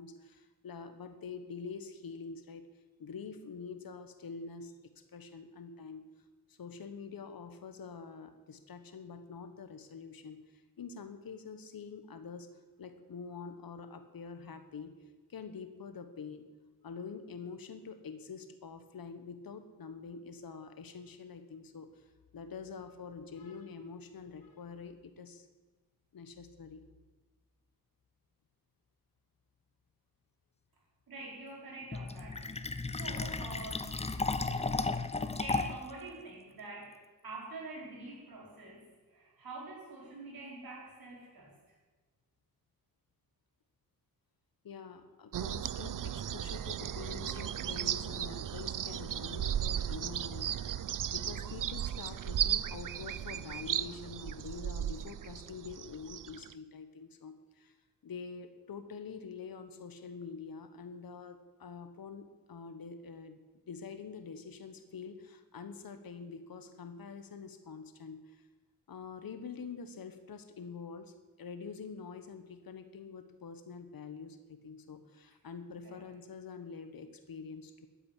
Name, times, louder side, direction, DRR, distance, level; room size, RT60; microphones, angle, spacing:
voice 1, 0.0-2.7 3.0-6.1 6.5-10.4 10.8-12.5 12.8-15.0 15.3-16.5 16.8-22.0 22.3-25.5 26.1-26.8 44.6-50.7 51.1-57.7 58.0-63.4 63.7-68.4 68.9-77.9, left 5 dB, 75° left, 9 dB, 1.4 m, -46 dB
voice 2, 31.1-34.0 35.2-41.5 75.8-76.0, right 2 dB, 85° right, -2 dB, 5.1 m, -46 dB
Fill (with liquid), 31.9-35.9, left 3 dB, 20° left, 0.7 m, -34 dB
sound 1, 45.3-56.5, right 10 dB, 65° right, 0.6 m, -36 dB
13.0 x 8.8 x 10.0 m, 1.3 s
wide cardioid pair, 125°, 35 cm